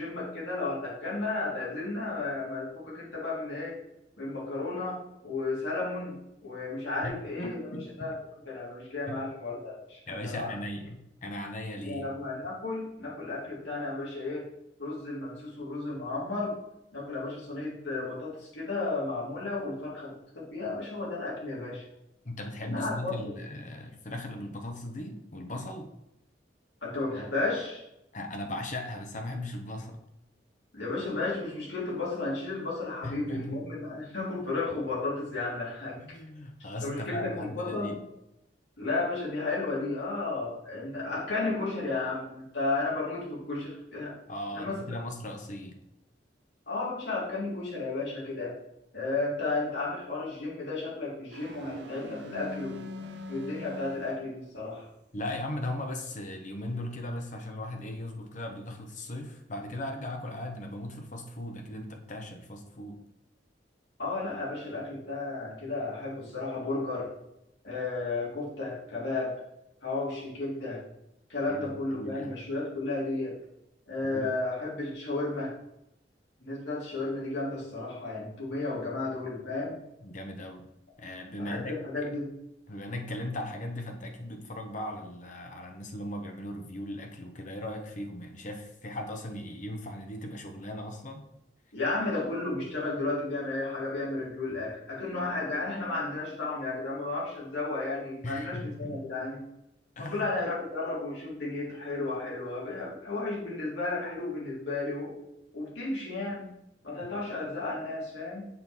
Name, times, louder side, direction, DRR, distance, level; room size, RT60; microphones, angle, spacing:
voice 1, 0.0-3.8 4.2-7.7 8.0-8.2 8.4-10.6 11.8-14.5 14.8-16.6 16.9-21.8 22.6-23.4 26.8-27.8 30.7-36.0 36.8-37.9 38.8-44.2 44.5-44.9 46.7-48.5 48.9-52.9 53.3-54.9 64.0-67.1 67.6-69.4 69.8-70.8 71.3-73.4 73.9-75.5 76.4-79.8 81.4-82.3 91.7-99.4 100.0-105.1 105.5-106.5 106.8-108.5, left 3 dB, 70° left, -6 dB, 3.0 m, -33 dB
voice 2, 7.4-8.1 9.1-9.2 10.1-12.1 22.2-25.9 28.1-30.0 33.0-33.6 36.0-38.0 44.3-45.8 55.1-63.0 71.5-72.3 74.0-74.3 80.0-80.7 81.0-82.1 82.7-91.3 98.2-99.1 100.0-100.2, left 1 dB, 45° left, 4 dB, 1.0 m, -38 dB
sound 1, 51.3-54.4, left 1 dB, 70° right, 0.6 m, -42 dB
6.9 x 5.3 x 4.1 m, 0.85 s
head